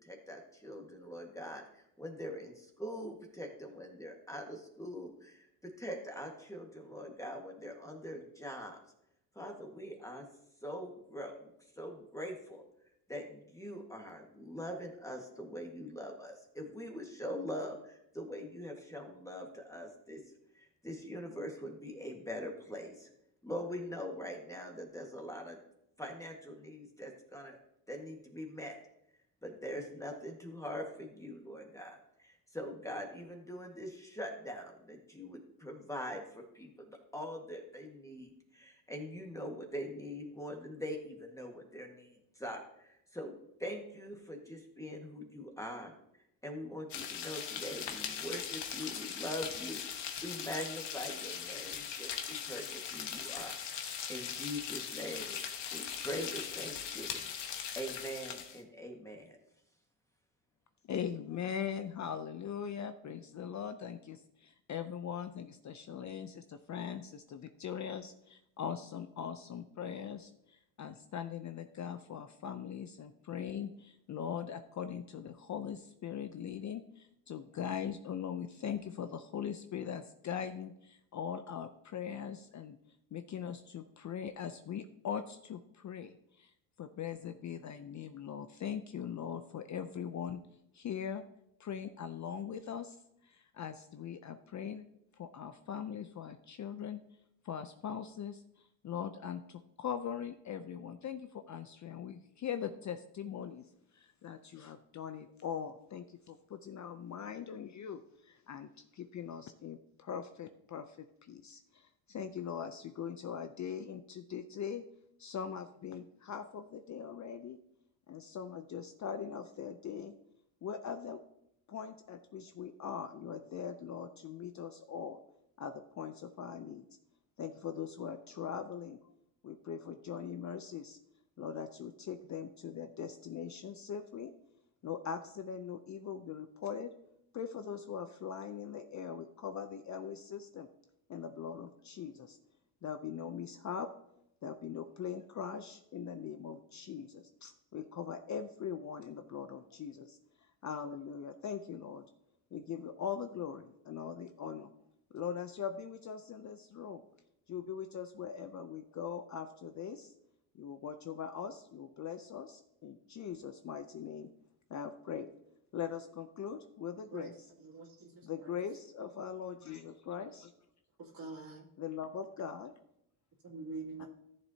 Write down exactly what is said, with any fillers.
Protect our children, Lord God, when they're in school. Protect them when they're out of school. Protect our children, Lord God, when they're on their jobs. Father, we are so, so grateful that you are loving us the way you love us. If we would show love the way you have shown love to us, this, this universe would be a better place. Lord, we know right now that there's a lot of financial needs that's gonna, that need to be met, but there's nothing too hard for you, Lord God. So God, even during this shutdown, that you would provide for people the, all that they need. And you know what they need more than they even know what their needs are. So thank you for just being who you are. And we want you to know today, we worship you, we love you, we magnify your name just because of who you are. In Jesus' name, we pray with thanksgiving. Amen and amen. Amen. Hallelujah. Praise the Lord. Thank you, everyone. Thank you, Sister Shalene, Sister Fran, Sister Victorious. Awesome, awesome prayers. And standing in the gap for our families and praying, Lord, according to the Holy Spirit leading to guide. Oh Lord, we thank you for the Holy Spirit that's guiding all our prayers and making us to pray as we ought to pray. For blessed be thy name, Lord. Thank you, Lord, for everyone here praying along with us as we are praying for our families, for our children, for our spouses, Lord, and to covering everyone. Thank you for answering. We hear the testimonies that you have done it all. Thank you for putting our mind on you and keeping us in perfect, perfect peace. Thank you, Lord, as we go into our day, into the day. Some have been half of the day already, and some are just starting off their day. We're at the point at which we are. You are there, Lord, to meet us all at the points of our needs. Thank you for those who are traveling. We pray for journey mercies, Lord, that you will take them to their destination safely. No accident, no evil will be reported. Pray for those who are flying in the air. We cover the airway system in the blood of Jesus. There will be no mishap. There will be no plane crash in the name of Jesus. We cover everyone in the blood of Jesus. Hallelujah. Thank you, Lord. We give you all the glory and all the honor. Lord, as you have been with us in this room, you will be with us wherever we go after this. You will watch over us. You will bless us. In Jesus' mighty name, I have prayed. Let us conclude with the grace. The grace of our Lord Jesus Christ, of God, the love of God,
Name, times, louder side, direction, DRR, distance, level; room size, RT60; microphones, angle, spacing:
voice 1, 0.0-8.8 9.3-10.3 10.6-12.6 13.1-20.2 20.5-23.1 23.4-25.6 26.0-27.6 27.9-28.8 29.4-43.3 43.6-45.9 46.4-53.6 54.1-55.4 55.7-57.2 57.7-59.4, equal, 5° left, 2 dB, 1.6 m, -43 dB
sound 1, 46.9-58.6, left 8 dB, 65° left, 1.3 m, -40 dB
voice 2, 60.9-82.8 83.1-86.5 86.8-90.4 90.7-91.2 91.6-93.0 93.2-94.9 95.2-97.0 97.4-103.7 103.9-114.8 115.2-117.6 118.1-120.1 120.6-121.2 121.7-125.2 125.6-126.8 127.4-129.0 129.4-131.0 131.4-134.3 134.8-136.9 137.3-140.7 141.1-142.4 142.8-143.9 144.4-150.2 150.6-152.0 152.5-154.7 155.1-157.0 157.5-160.1 160.5-164.3 164.7-165.3 165.7-167.4 168.2-170.5 171.8-172.7 174.0-174.1, left 8 dB, 40° left, 9 dB, 0.6 m, -41 dB
voice 3, 167.6-168.6 171.0-171.6 173.4-174.1, right 3 dB, 50° right, -2 dB, 2.4 m, -45 dB
14.0 x 7.4 x 2.8 m, 0.79 s
cardioid pair, 110°, 46 cm